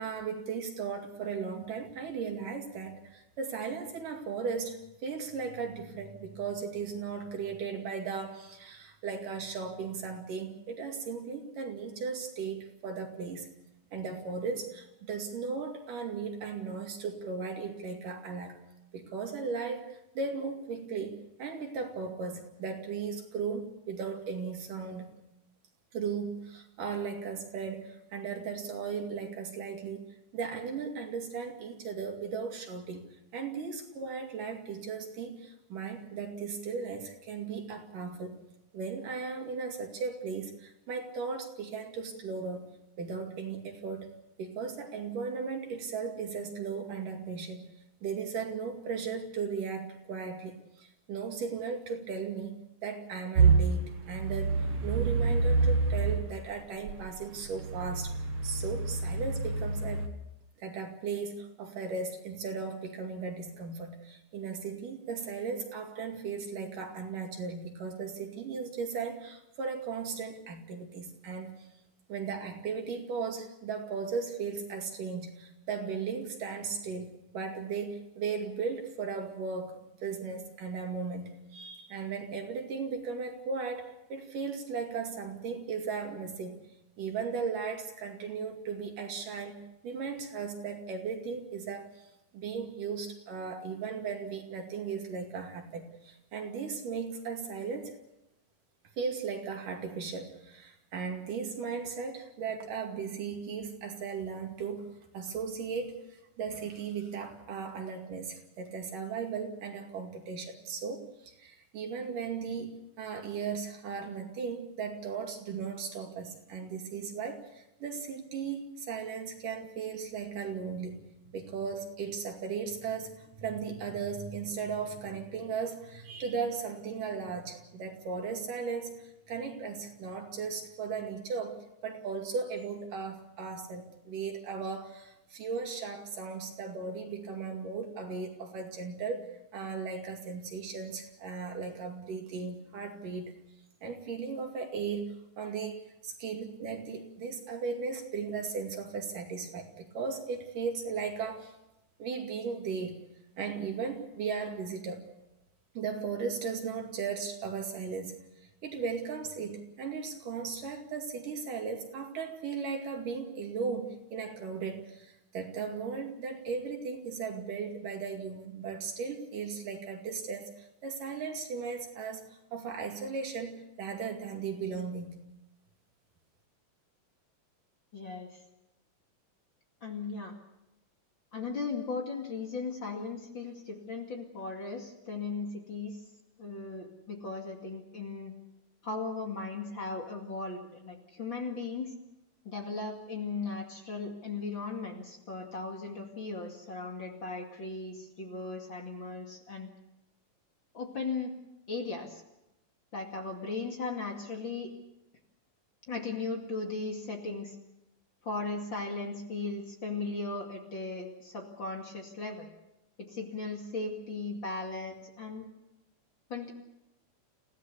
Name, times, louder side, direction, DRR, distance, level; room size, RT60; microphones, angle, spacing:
voice 1, 0.0-13.5 13.9-18.6 18.9-25.2 25.9-38.4 38.7-42.7 43.0-44.1 44.4-47.7 48.0-58.2 58.4-60.1 60.6-71.7 72.1-86.6 87.0-92.0 92.3-98.0 99.0-121.0 121.3-143.4 143.8-151.6 152.0-153.0 153.4-155.1 155.8-158.3 158.6-175.1, right 5 dB, 70° right, 3 dB, 4.0 m, -37 dB
sound 1, 53.3-56.3 56.9-60.1, right 4 dB, 50° right, 2.1 m, -27 dB
voice 2, 177.9-178.3 179.8-180.3 181.3-186.0 186.4-188.3 188.8-191.9 192.4-199.7 200.7-201.3 201.7-202.2 202.9-204.7 205.9-207.5 208.2-212.5 213.1-215.5 216.3-216.5, left 3 dB, 35° left, 1 dB, 2.7 m, -37 dB
28.0 x 17.0 x 6.9 m, 0.91 s
omnidirectional pair, 4.0 m